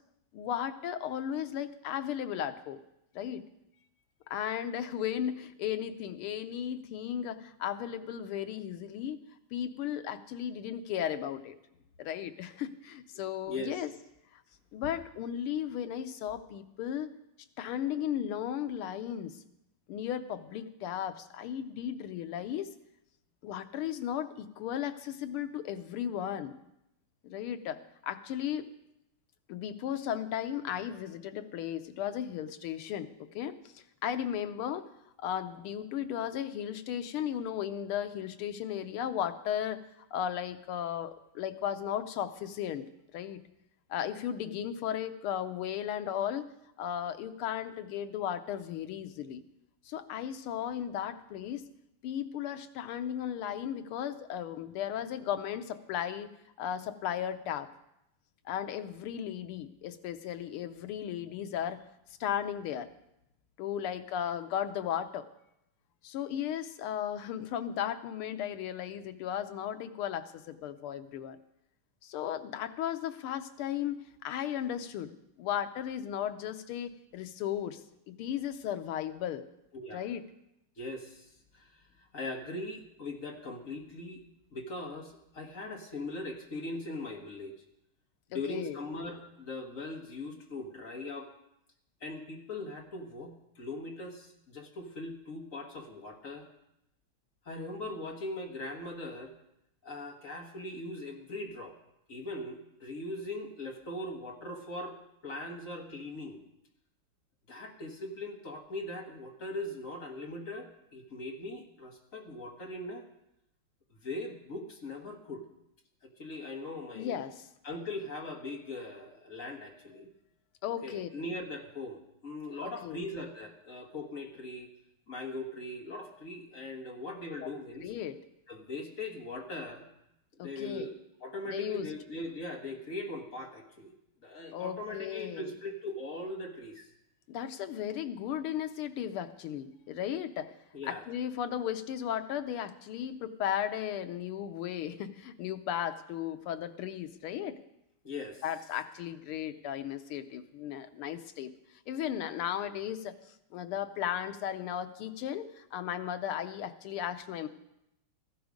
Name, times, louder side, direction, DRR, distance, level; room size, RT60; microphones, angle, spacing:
voice 1, 0.3-2.8 3.1-3.4 4.3-9.2 9.5-11.5 12.0-13.9 14.3-14.4 14.7-17.1 17.6-19.4 19.9-22.7 23.4-26.6 27.2-28.7 29.5-33.1 33.3-34.8 35.2-39.8 40.1-43.4 43.9-46.4 46.8-49.4 49.8-51.7 52.0-56.3 56.6-57.7 58.4-61.9 62.2-62.9 63.6-65.3 66.0-71.4 72.0-74.0 74.2-77.8 78.1-79.4 79.9-80.2 88.3-88.8 116.9-117.4 120.6-121.1 122.6-123.0 127.4-127.5 127.8-128.2 130.4-130.9 131.5-131.9 134.5-135.5 137.3-140.6 140.9-147.6 148.4-151.5 151.9-153.2 153.5-157.5, left 10 dB, 90° left, 10 dB, 1.7 m, -35 dB
voice 2, 13.5-13.8 79.7-80.0 80.8-84.2 84.5-87.5 88.3-91.3 92.0-96.5 97.4-99.3 99.8-101.7 102.1-105.0 105.2-106.4 107.5-113.0 114.0-115.4 116.2-117.2 117.6-120.1 120.8-124.7 125.1-127.9 128.5-129.9 130.4-130.9 131.2-133.9 134.2-136.9 140.7-141.0 148.0-148.4, left 2 dB, 40° left, 2 dB, 1.7 m, -40 dB
15.0 x 12.0 x 5.2 m, 0.84 s
omnidirectional pair, 2.3 m